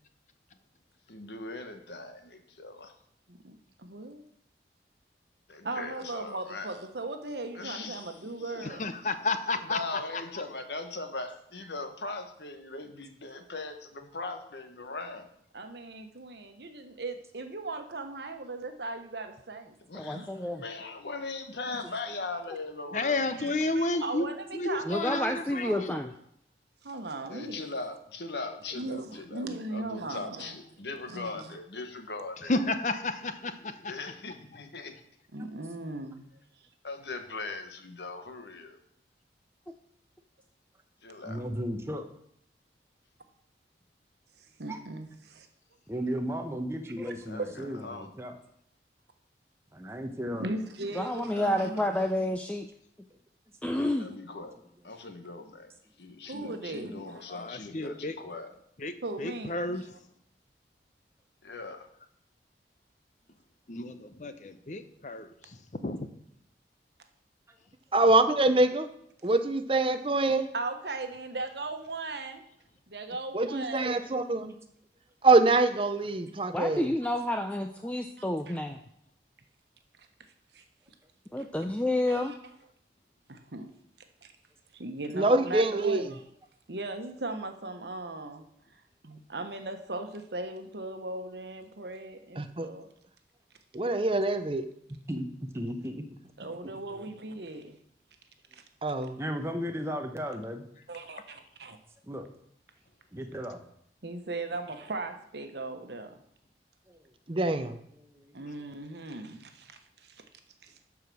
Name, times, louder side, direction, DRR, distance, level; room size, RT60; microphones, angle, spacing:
voice 1, 1.1-2.9 5.5-6.7 7.5-9.1 9.5-15.3 19.9-23.3 27.3-32.6 33.9-34.9 36.8-38.8 41.0-41.4 47.3-48.1 51.3-51.9 54.0-54.6 54.8-55.7 56.0-58.5 61.4-61.9, left 3 dB, 75° left, 6 dB, 1.3 m, -40 dB
voice 2, 3.3-4.2 5.6-8.9 15.5-19.8 20.1-20.3 20.5-20.6 21.7-21.8 23.3-26.0 26.8-27.7 28.7-30.6 31.1-31.6 35.3-36.2 44.4-45.5 47.0-47.1 50.4-52.1 53.7-53.8 56.3-57.3 59.0-59.6 70.5-72.4 72.9-74.0 78.5-78.8 80.5-80.6 82.1-82.3 83.3-83.7 84.2-84.3 84.7-86.2 86.7-88.4 88.7-92.9 95.6-95.8 96.4-97.8 98.5-98.6 100.9-101.8 104.0-106.2 108.3-110.2 110.6-110.8, right 2 dB, 75° right, 6 dB, 1.2 m, -38 dB
voice 3, 8.8-9.8 10.1-10.2 22.9-25.9 32.5-33.9 57.3-58.2 58.8-58.9 59.2-59.8 63.7-65.3 65.8-66.1, left 2 dB, 45° left, 10 dB, 0.7 m, -31 dB
voice 4, 19.9-20.6 24.9-26.1 50.9-52.7 53.6-54.1 57.8-57.9 76.5-78.8 81.3-82.3, left 1 dB, 10° left, 5 dB, 0.4 m, -29 dB
voice 5, 41.2-42.0 44.7-44.8 45.9-48.4 49.7-50.5 81.3-81.6 95.1-95.3 95.5-96.1 99.2-100.7 102.0-102.3 103.1-103.6 106.9-107.0 107.9-108.6, equal, 15° right, 5 dB, 1.0 m, -35 dB
voice 6, 67.9-68.9 69.2-70.5 73.3-74.5 75.2-76.9 85.1-86.0 92.4-92.7 93.7-94.6 98.8-99.2 107.3-107.8, right 2 dB, 30° right, 9 dB, 0.6 m, -24 dB
12.0 x 4.9 x 6.2 m, 0.70 s
head